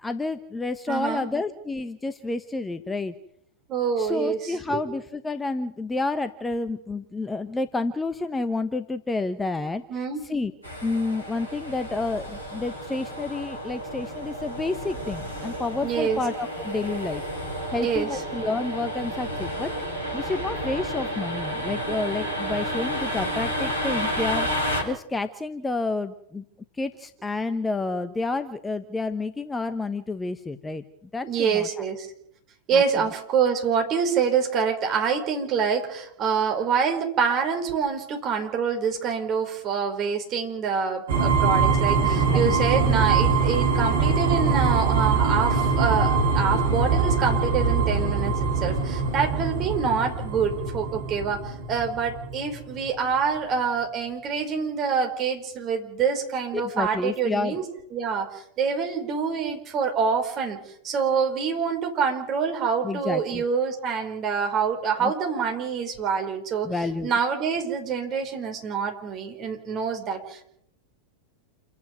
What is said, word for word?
other rest all Uh-huh. others she just wasted it, right? Oh, So see yes. how difficult and they are at um, like conclusion. I wanted to tell that Hmm? see, mm, one thing that uh, that stationery like stationery is a basic thing and powerful Yes. part of our daily life, helping us Yes. to learn, work, and succeed. But we should not waste of money like uh, like by showing these attractive things. They are just catching the kids and uh, they are uh, they are making our money to waste it, right? That should not Yes, yes. Yes, happen. of course. What you said is correct. I think like uh, while the parents wants to control this kind of uh, wasting the uh, products, like you said, nah, it it completed in uh, uh, half uh, half bottle is completed in ten minutes itself. That will be not good for okay. Wa- Uh, but if we are uh, encouraging the kids with this kind of Exactly. If we attitude, are means yeah, they will do it for often. So we want to control how to exactly use and uh, how how the money is valued. So valued. nowadays the generation is not knowing knows that.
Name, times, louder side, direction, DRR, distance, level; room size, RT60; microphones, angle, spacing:
voice 1, 0.0-3.1 4.0-10.5 10.8-17.2 17.5-19.7 20.1-26.4 26.7-30.8 31.1-31.9 32.7-32.8 42.0-42.6 56.5-57.6 62.8-63.4 65.0-65.1 66.6-67.1, left 3 dB, 10° left, 10 dB, 1.0 m, -30 dB
voice 2, 0.9-1.2 3.7-4.8 9.9-10.3 15.8-16.2 17.8-18.1 31.2-32.1 32.7-57.6 57.9-60.6 60.8-66.7 67.0-70.4, right 6 dB, 30° right, 3 dB, 5.0 m, -26 dB
sound 1, 10.6-24.8, equal, 85° right, 5.8 m, -31 dB
sound 2, 41.1-52.9, right 4 dB, 60° right, 4.7 m, -23 dB
28.5 x 9.6 x 9.5 m, 0.71 s
figure-of-eight pair, 90°, 0 cm